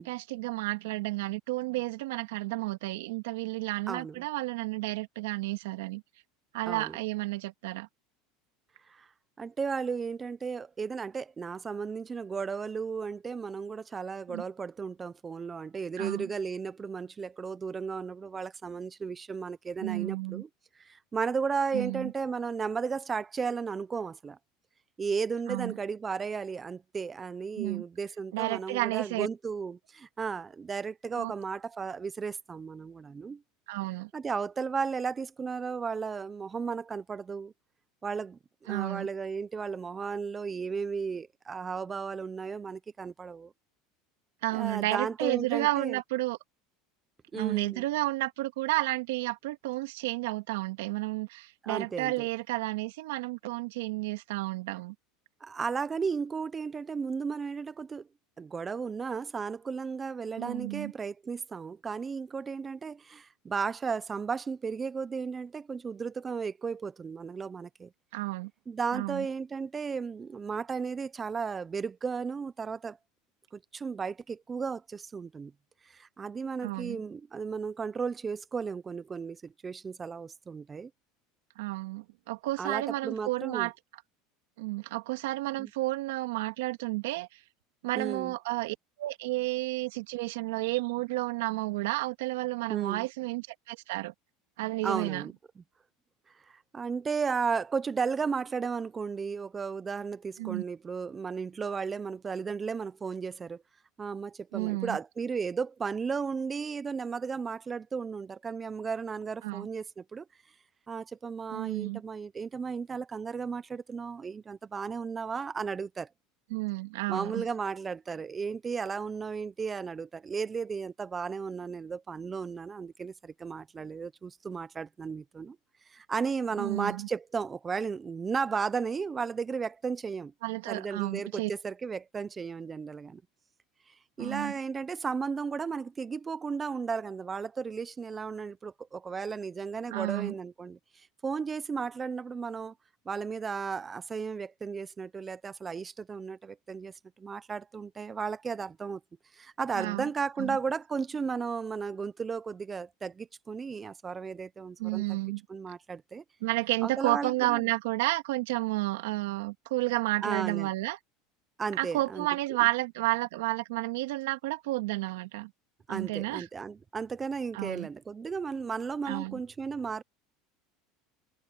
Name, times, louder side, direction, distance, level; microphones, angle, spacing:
voice 1, 0.0-6.0 6.5-7.9 14.3-14.4 16.0-16.3 19.8-20.4 21.7-22.1 25.5-25.7 27.6-27.8 28.3-29.3 31.1-31.3 33.7-34.1 38.7-39.1 44.4-46.4 47.3-54.9 60.4-60.9 68.1-68.5 68.9-69.2 76.6-77.0 81.6-83.7 84.6-87.4 87.8-94.1 94.6-95.3 100.4-100.6 104.5-105.0 109.4-109.7 111.5-112.0 116.5-117.4 126.6-127.1 130.4-131.5 134.2-134.5 139.9-140.4 149.7-150.1 150.4-150.6 154.8-155.4 156.4-161.0 161.8-165.5 165.9-166.5 167.5-167.9 169.1-169.4, right 20 dB, 85° right, 2.6 m, -31 dB
voice 2, 3.9-4.2 6.7-7.0 8.9-9.1 9.4-20.5 20.8-24.4 25.0-33.4 34.1-37.5 38.0-43.5 44.5-46.0 47.3-47.8 51.6-52.3 55.4-58.1 58.4-67.9 68.7-73.0 73.5-75.5 75.9-80.9 82.6-83.7 85.6-85.7 87.9-88.3 92.7-93.0 94.8-95.6 96.5-103.6 104.0-110.2 110.9-116.1 117.1-125.6 125.9-130.3 130.7-133.2 134.2-142.7 143.1-149.0 149.3-155.2 155.5-156.2 156.8-157.7 160.2-160.7 161.6-162.3 162.6-162.7 165.9-170.0, right 5 dB, 20° right, 0.7 m, -34 dB
supercardioid pair, 120°, 0 cm